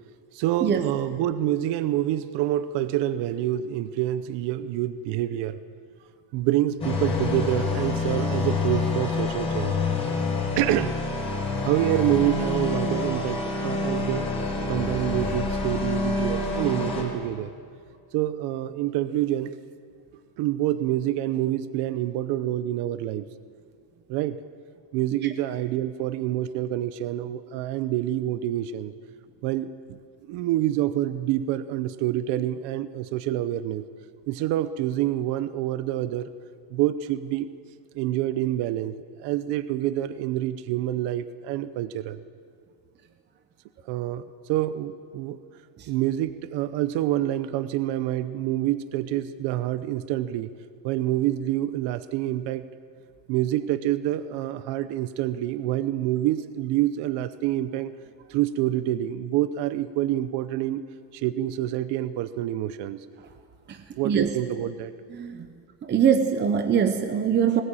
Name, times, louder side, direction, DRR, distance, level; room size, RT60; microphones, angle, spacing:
voice 1, 0.3-5.6 6.3-9.7 10.6-11.0 11.6-14.3 14.7-17.5 18.1-19.5 20.4-23.2 24.1-24.4 24.9-28.9 29.4-33.8 34.3-36.3 36.7-37.5 37.9-42.2 43.8-45.4 45.9-50.5 50.8-52.7 53.3-57.9 58.3-60.8 61.1-63.1 64.0-64.9, right 13 dB, 60° right, 13 dB, 0.8 m, -27 dB
sound 1, 6.8-17.0, left 3 dB, 10° left, 4.6 m, -27 dB
voice 2, 65.8-67.6, right 7 dB, 20° right, 7 dB, 0.9 m, -22 dB
20.0 x 19.5 x 8.9 m, 2.2 s
cardioid pair, 180°, 49 cm